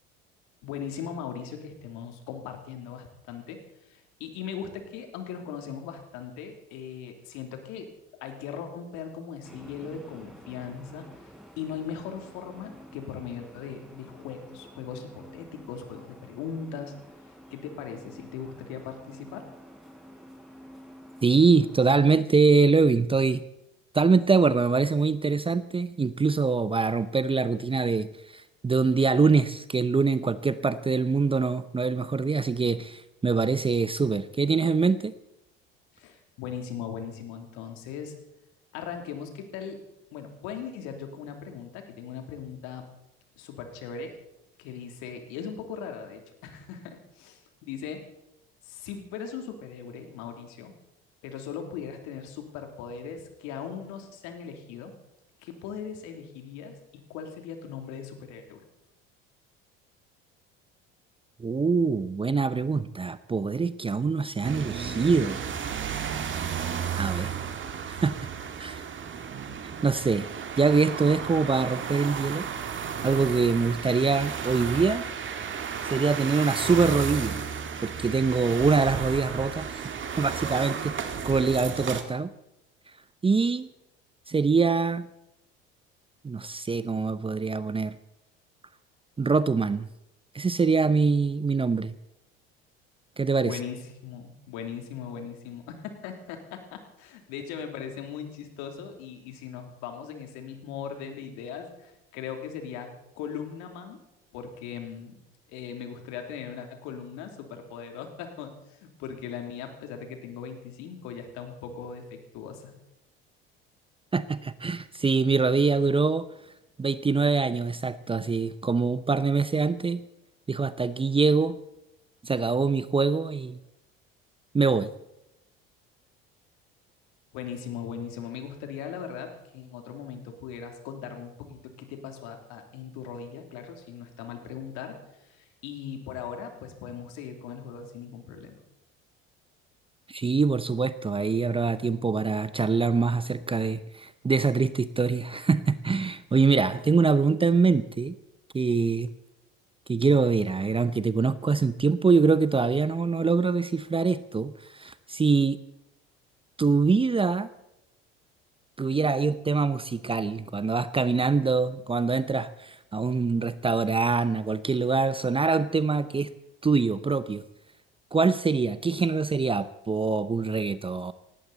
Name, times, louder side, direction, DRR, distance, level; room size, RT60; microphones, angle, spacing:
voice 1, 0.6-3.6 3.9-7.9 8.2-11.1 11.6-16.9 17.2-19.4 36.0-38.1 38.7-39.8 40.1-42.8 43.4-44.1 44.6-48.1 48.6-50.7 51.2-54.9 55.4-58.7 93.4-102.9 103.2-104.0 104.3-105.2 105.5-112.7 127.3-135.0 135.3-138.6, left 7 dB, 65° left, 5 dB, 3.1 m, -39 dB
sound 1, 9.4-22.1, equal, ahead, 7.8 m, -49 dB
voice 2, 21.2-23.4 23.9-35.1 61.4-65.4 66.9-67.3 67.9-68.2 68.6-68.8 69.8-70.3 70.6-72.5 73.0-75.0 75.8-77.5 77.8-79.9 80.2-82.3 83.2-83.7 84.3-85.1 86.2-88.0 89.2-89.9 90.3-91.9 93.2-93.6 114.1-116.3 116.8-120.1 120.5-121.6 122.2-123.6 124.5-124.9 140.1-148.2 148.5-149.1 149.9-155.6 156.6-157.5 158.8-166.3 166.6-167.4 168.1-171.1, right 4 dB, 15° right, 15 dB, 0.8 m, -24 dB
sound 2, 64.4-82.0, right 7 dB, 40° right, 2.1 m, -33 dB
18.5 x 16.5 x 4.1 m, 0.87 s
hypercardioid pair, 65°, 31 cm